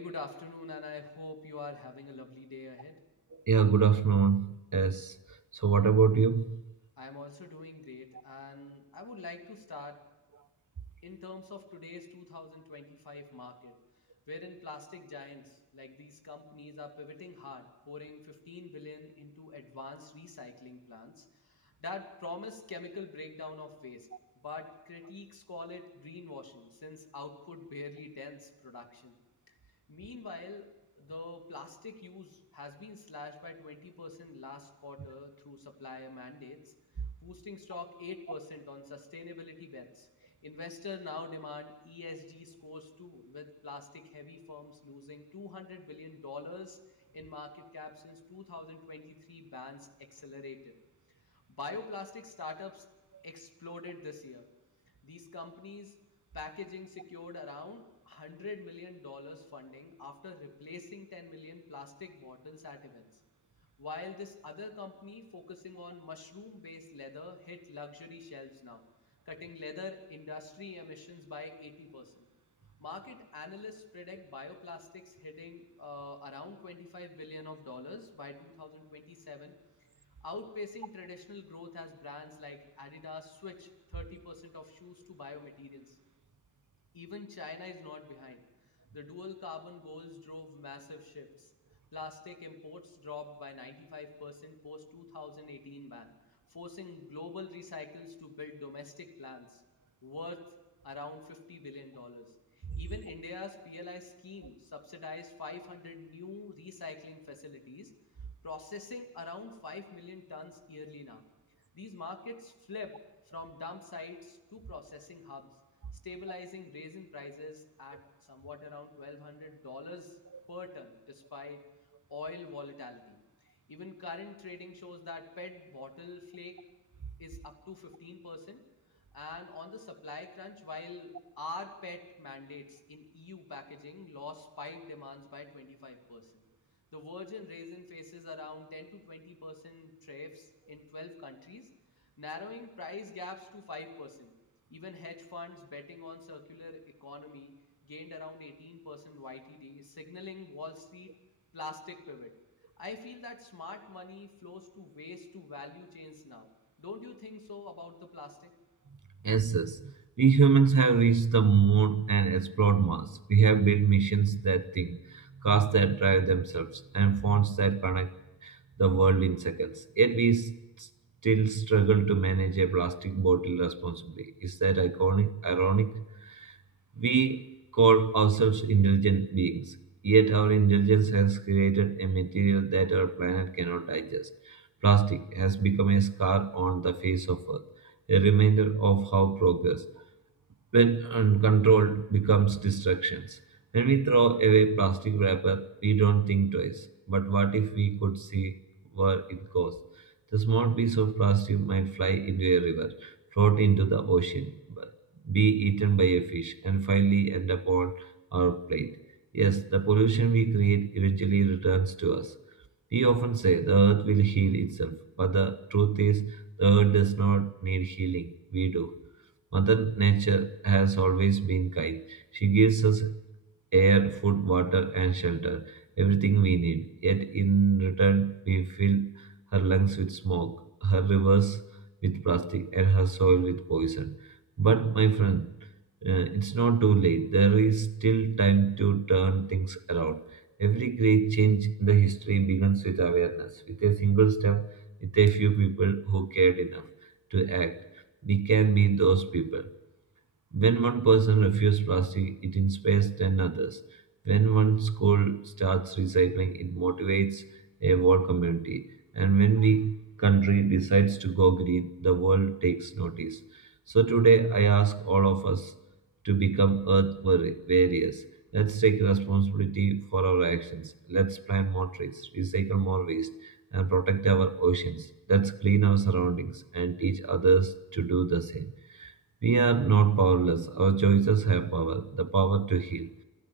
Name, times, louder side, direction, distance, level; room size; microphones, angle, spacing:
voice 1, 0.0-3.0 7.0-9.9 11.0-13.7 14.3-24.1 24.4-29.1 29.5-29.6 29.9-30.7 31.0-36.7 37.2-46.8 47.1-50.7 51.3-52.8 53.2-54.5 55.0-55.9 56.3-63.1 63.8-68.8 69.3-72.3 72.8-79.5 80.2-86.0 86.9-88.4 88.9-91.5 91.9-96.1 96.5-99.6 100.0-100.4 100.8-102.3 102.6-107.9 108.4-111.2 111.7-112.9 113.3-115.5 116.0-118.0 118.3-120.2 120.5-121.6 122.1-123.2 123.7-126.6 127.2-128.6 129.1-131.1 131.4-136.4 136.9-141.7 142.2-144.3 144.7-147.5 147.8-151.1 151.5-152.3 152.8-156.5 156.8-158.5, left 3 dB, 65° left, 2.8 m, -45 dB
voice 2, 3.5-5.1 5.5-6.6 159.2-159.8 160.2-168.1 168.4-170.9 171.2-176.5 177.0-177.5 177.7-179.8 180.0-187.6 188.1-189.9 190.7-193.4 193.7-198.5 198.9-199.8 200.3-204.9 205.2-208.1 208.3-209.0 209.3-212.3 212.9-218.9 219.5-223.2 223.7-231.6 232.0-234.2 234.6-235.5 236.0-244.7 245.0-246.8 247.3-247.8 248.2-249.7 250.5-253.8 254.2-257.4 257.8-258.9 259.1-263.4 263.9-265.7 266.2-268.2 268.5-278.7 279.0-279.1 279.4-283.1, right 5 dB, 50° right, 1.0 m, -24 dB
27.5 x 12.0 x 8.2 m
wide cardioid pair, 65°, 40 cm